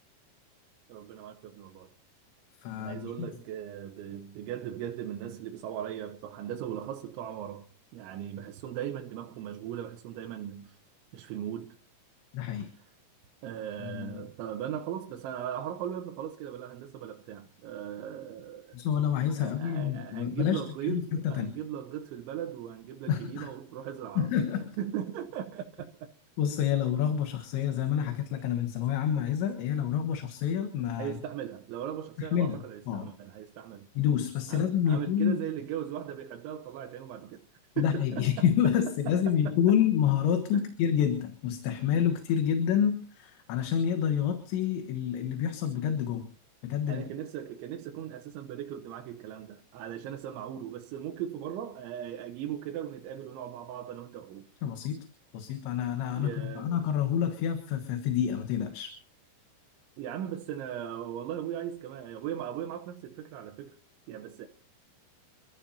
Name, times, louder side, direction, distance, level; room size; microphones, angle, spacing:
voice 1, 0.9-1.9 2.8-7.7 7.9-10.8 11.1-11.8 13.4-18.8 19.4-24.5 24.8-26.1 31.0-33.9 34.5-37.4 37.8-38.7 39.1-39.6 40.5-40.7 46.9-54.5 56.2-56.9 60.0-63.8 64.1-64.5, right 10 dB, 85° right, 3.5 m, -38 dB
voice 2, 2.6-3.3 12.3-12.7 13.8-14.2 18.7-20.6 20.9-21.5 23.1-23.5 24.2-24.7 26.4-31.2 32.2-32.6 32.9-33.1 34.0-35.4 37.8-46.3 46.6-47.1 54.6-55.0 55.3-58.9, left 9 dB, 80° left, 3.7 m, -28 dB
29.0 x 15.0 x 2.8 m
omnidirectional pair, 5.2 m